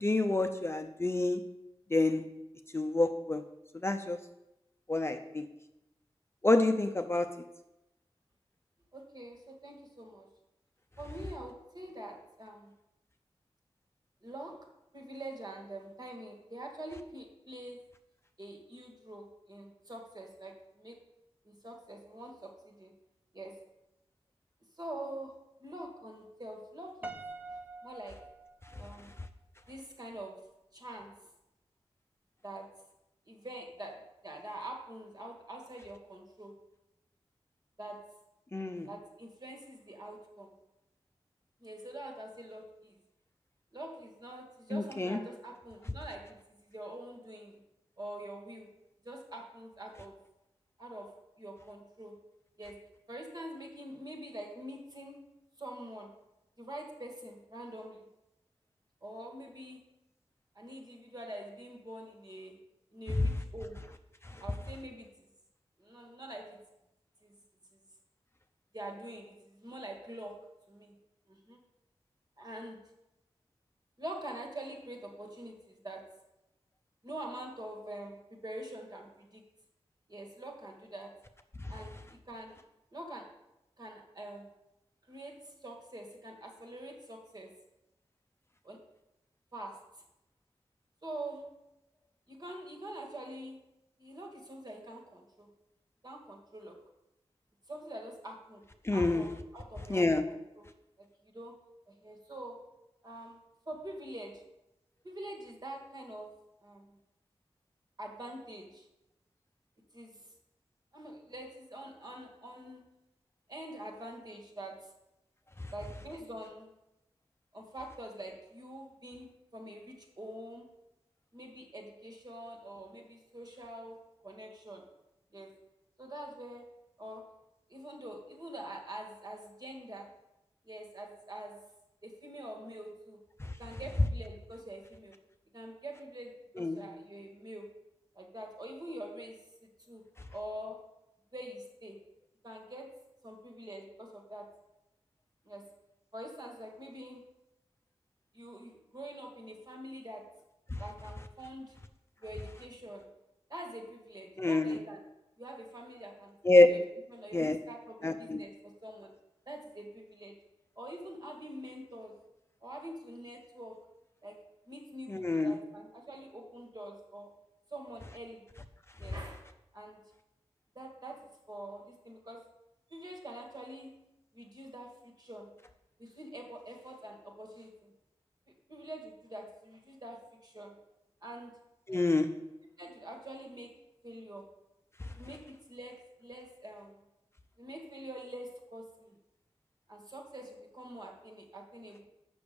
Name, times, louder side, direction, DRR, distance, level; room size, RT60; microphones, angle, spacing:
voice 1, 0.0-1.4 1.9-2.4 2.7-3.4 3.8-4.2 4.9-5.5 6.4-7.4 38.5-38.9 44.7-45.2 64.3-64.4 98.8-99.2 99.9-100.2 136.6-136.8 150.7-150.8 154.4-154.8 156.4-156.7 157.3-157.6 158.0-158.4 165.1-165.6 181.9-182.4, left 2 dB, 25° left, 7 dB, 0.6 m, -27 dB
voice 2, 8.9-10.3 11.0-12.7 14.2-14.6 14.9-17.9 18.4-21.0 21.4-22.9 23.3-23.6 24.7-27.2 27.5-28.2 28.8-29.1 29.7-30.4 30.7-31.2 32.4-32.7 33.3-36.6 37.8-38.1 38.9-40.5 41.6-43.0 43.7-47.6 48.0-48.7 49.0-50.2 50.8-51.1 51.4-52.2 52.6-52.8 53.1-55.2 55.6-56.1 56.6-58.1 59.0-59.9 60.6-62.6 62.9-63.8 64.4-65.3 65.8-66.6 67.2-67.4 67.7-67.8 68.7-71.0 71.3-71.6 72.4-72.8 74.0-76.1 77.0-79.4 80.1-81.2 81.7-81.9 82.3-82.6 82.9-83.3 83.8-84.5 85.1-87.6 88.6-88.8 89.5-89.8 91.0-91.5 92.3-93.6 94.0-95.5 96.0-96.8 97.7-100.7 101.0-101.6 101.9-102.7 103.0-103.4 103.7-104.4 105.0-106.3 106.6-107.0 108.0-108.9 109.9-110.3 110.9-112.8 113.5-114.9 115.7-116.7 117.5-120.7 121.3-124.9 125.3-125.5 126.0-126.7 127.0-127.3 127.7-130.1 130.6-131.6 132.0-133.2 133.6-135.2 135.5-137.7 138.1-140.0 140.3-140.8 141.3-142.0 142.4-144.5 145.4-145.7 146.1-147.2 148.3-150.3 150.8-151.8 152.2-153.1 153.5-155.0 155.4-156.8 157.1-159.1 159.5-160.4 160.8-162.2 162.6-163.8 164.2-167.3 167.7-168.5 168.9-169.5 169.7-170.0 170.8-172.5 172.9-174.0 174.3-175.5 176.0-177.9 178.5-180.7 181.2-181.5 181.9-182.0 182.8-183.7 184.0-184.5 185.2-187.0 187.6-189.2 189.9-192.1, right 1 dB, 40° right, 0 dB, 2.0 m, -45 dB
Piano, 27.0-29.3, right 2 dB, 15° right, 0.8 m, -46 dB
6.7 x 6.2 x 6.9 m, 0.93 s
wide cardioid pair, 60°, 10 cm